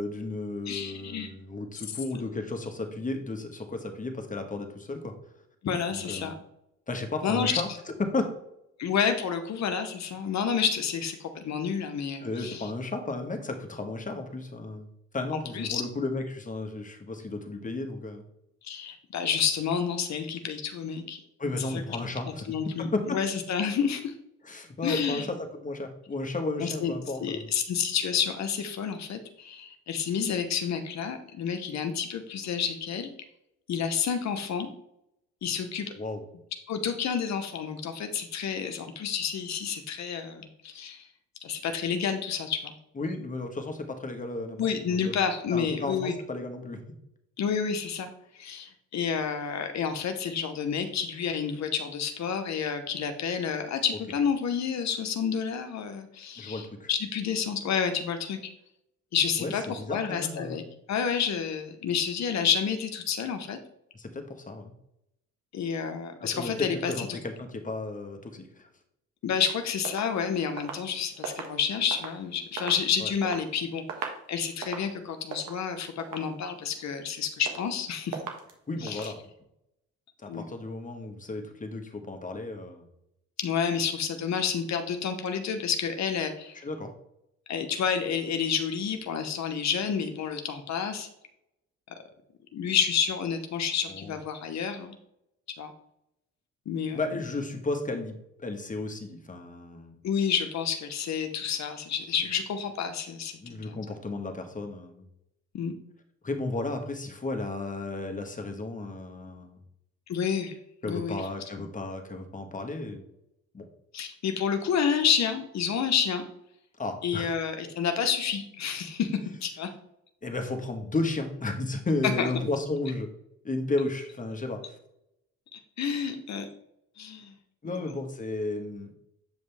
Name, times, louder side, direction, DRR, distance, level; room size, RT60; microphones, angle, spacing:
voice 1, 0.0-5.1 5.9-6.4 6.9-7.7 8.1-8.3 12.2-14.9 15.1-18.2 21.4-22.5 22.8-23.2 24.4-27.5 36.0-36.2 42.9-44.6 44.9-45.1 45.5-46.8 56.4-56.9 59.4-60.7 63.9-64.7 66.2-68.7 73.0-73.1 78.7-79.2 80.2-82.9 86.6-86.9 93.9-94.2 96.9-98.1 98.4-100.0 103.3-105.0 106.2-109.6 110.8-113.0 113.5-113.7 116.8-117.3 120.2-123.1 123.4-124.8 127.6-128.9, left 2 dB, 25° left, 5 dB, 1.3 m, -33 dB
voice 2, 0.7-1.3 5.6-6.3 7.2-7.5 8.8-12.6 15.3-15.8 18.6-21.2 21.7-21.8 22.3-24.1 24.8-25.3 26.6-26.9 27.2-33.1 33.7-34.7 35.4-35.9 36.7-41.1 41.4-42.7 44.6-46.1 47.4-48.1 48.4-58.4 59.1-60.6 60.9-63.6 65.5-67.2 69.2-73.8 74.3-78.2 78.8-79.1 80.3-80.5 83.4-86.6 87.5-91.1 91.9-92.0 92.5-95.0 95.6-95.7 96.7-97.2 100.0-103.8 105.5-105.7 110.1-110.5 110.8-111.2 111.6-111.7 113.9-116.2 117.0-119.7 122.2-122.3 125.5-126.5 127.0-127.3 127.6-127.8, left 7 dB, 65° left, 7 dB, 1.1 m, -29 dB
sound 1, 69.8-72.2 72.5-73.5 73.8-74.3 74.5-74.9 75.3-75.6 76.0-76.4 76.7-77.1 77.5-77.8 78.1-78.5 78.9-79.2, right 6 dB, 85° right, 1.4 m, -39 dB
8.2 x 5.2 x 3.4 m, 0.80 s
cardioid pair, 90°, 30 cm